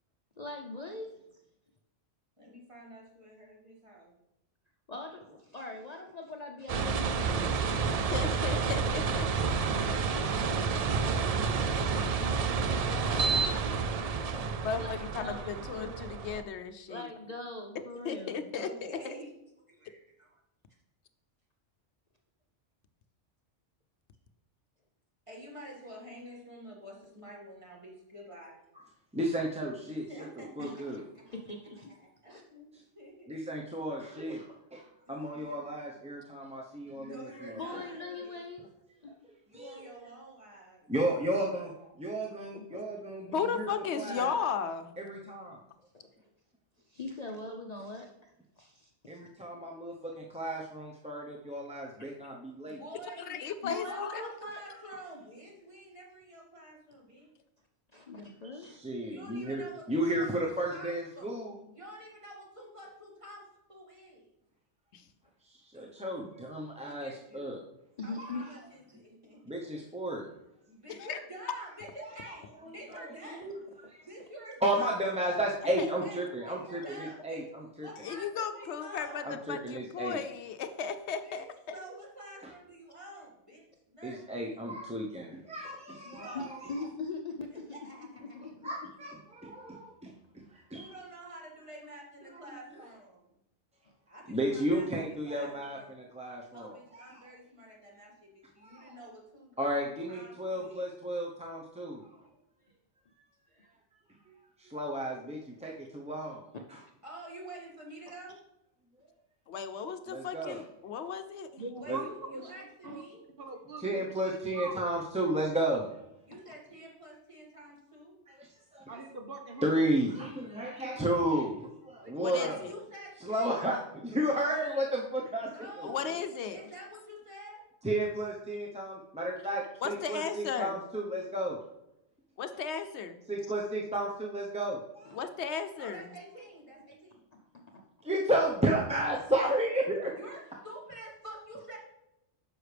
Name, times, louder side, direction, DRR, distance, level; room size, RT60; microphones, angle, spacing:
voice 1, 0.4-1.1 4.9-7.4 12.2-12.4 12.7-13.6 14.2-16.0 16.9-18.4 30.6-30.7 31.3-31.9 32.3-32.4 37.5-38.6 39.0-39.1 42.7-42.9 46.9-49.2 53.6-54.6 57.9-59.2 68.0-68.4 86.3-88.7 112.8-113.0 120.2-120.3 129.9-130.0 135.0-135.2, left 2 dB, 40° left, 2 dB, 0.7 m, -42 dB
voice 2, 2.4-4.1 13.7-13.8 18.5-19.3 19.7-20.3 25.3-28.6 29.8-31.2 32.0-33.4 35.1-35.6 36.9-38.4 39.5-40.8 41.5-41.9 49.5-49.6 52.6-53.4 53.9-57.3 59.0-61.3 61.7-63.4 63.7-64.3 66.8-67.6 68.0-69.4 70.7-73.5 74.1-74.9 75.2-75.5 76.0-77.5 77.8-79.3 81.2-84.6 86.0-86.4 87.5-88.4 90.8-93.3 94.1-96.0 96.3-100.9 103.5-103.8 107.0-108.3 111.8-113.2 116.2-118.1 122.3-123.7 124.5-124.6 125.4-126.2 126.5-127.7 135.8-137.2 140.1-141.8, right 1 dB, 25° right, -3 dB, 2.1 m, -48 dB
sound 1, 6.7-16.4, right 5 dB, 70° right, 0.3 m, -30 dB
voice 3, 7.8-9.3 14.6-17.1 18.0-19.1 43.3-44.9 53.2-54.2 64.9-65.0 70.9-71.2 75.8-75.9 78.0-81.8 109.5-111.7 122.2-122.7 125.8-126.6 129.8-130.8 132.4-133.2 135.1-136.0, left 6 dB, 75° left, 9 dB, 0.8 m, -35 dB
voice 4, 29.1-30.1 30.6-31.0 33.3-34.4 34.7-37.6 39.5-39.8 40.9-41.7 42.0-43.7 43.9-44.3 45.0-45.6 49.1-52.8 58.8-59.6 59.9-61.5 65.7-67.6 68.2-68.3 69.5-70.3 72.9-73.0 73.4-73.6 73.9-74.0 74.6-77.9 79.1-80.2 84.0-86.4 88.6-90.4 90.7-90.9 94.3-97.2 98.6-98.9 99.6-102.0 104.6-106.4 106.7-106.8 110.1-110.6 111.9-112.0 113.8-115.9 118.4-118.5 118.7-118.8 119.6-121.6 121.9-122.6 123.2-123.8 124.0-125.5 125.8-125.9 127.8-131.6 133.3-135.2 138.0-140.1, right 1 dB, 5° right, -2 dB, 0.6 m, -33 dB
voice 5, 111.6-112.0 112.3-112.5 112.8-113.0 113.4-114.0 114.5-114.8 118.9-119.8 120.8-120.9 122.0-122.1, right 3 dB, 55° right, 4 dB, 1.1 m, -41 dB
9.6 x 6.3 x 3.3 m, 0.86 s
omnidirectional pair, 1.2 m